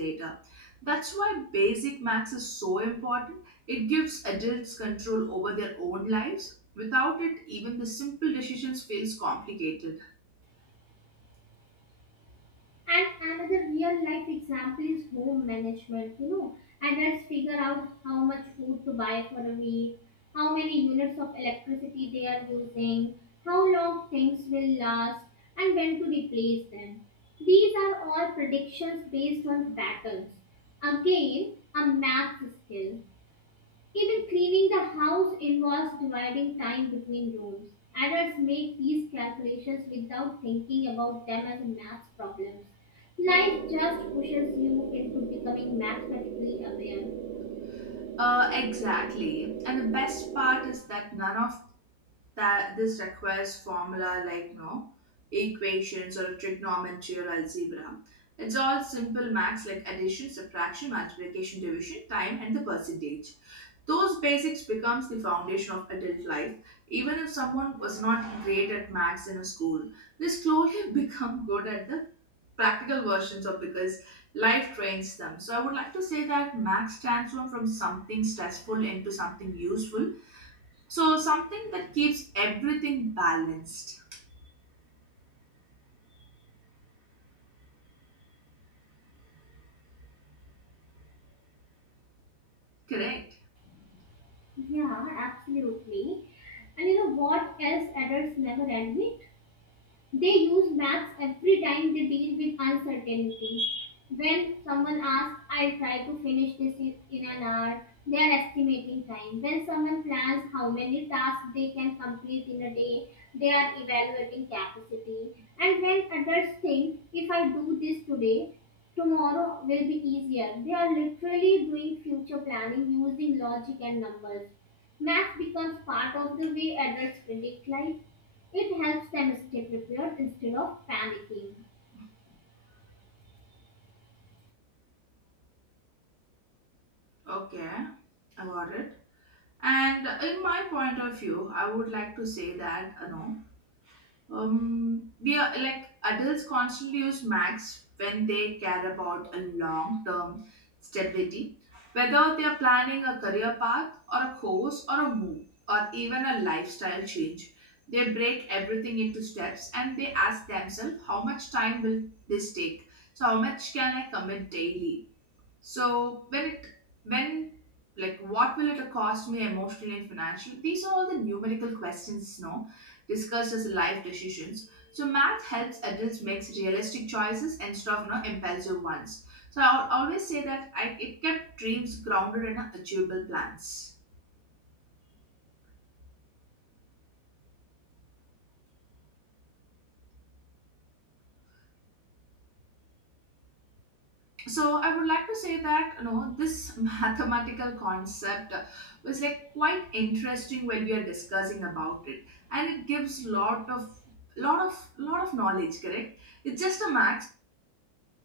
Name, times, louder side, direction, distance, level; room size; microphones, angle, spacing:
voice 1, 0.0-3.4 3.7-10.1 47.7-47.8 48.2-51.6 52.4-54.9 55.3-58.0 58.4-72.0 72.6-80.5 80.9-83.9 92.9-93.3 103.4-103.9 131.9-132.0 137.3-137.9 138.4-138.9 139.6-143.4 143.9-144.0 144.3-150.4 150.9-155.4 155.7-165.0 165.6-166.7 167.0-167.5 168.0-183.9 194.5-203.9 204.4-207.2, right 1 dB, 35° right, 1.7 m, -30 dB
voice 2, 12.9-19.9 20.3-23.1 23.4-25.2 25.6-27.0 27.4-30.3 30.8-33.0 33.9-37.7 37.9-42.6 43.2-47.1 94.6-99.2 100.1-103.6 104.1-113.1 113.3-115.3 115.6-118.5 119.0-124.4 125.0-128.0 128.5-131.6, left 2 dB, 75° left, 0.5 m, -29 dB
sound 1, 43.3-50.8, right 9 dB, 75° right, 1.2 m, -37 dB
3.3 x 2.5 x 3.9 m
omnidirectional pair, 2.2 m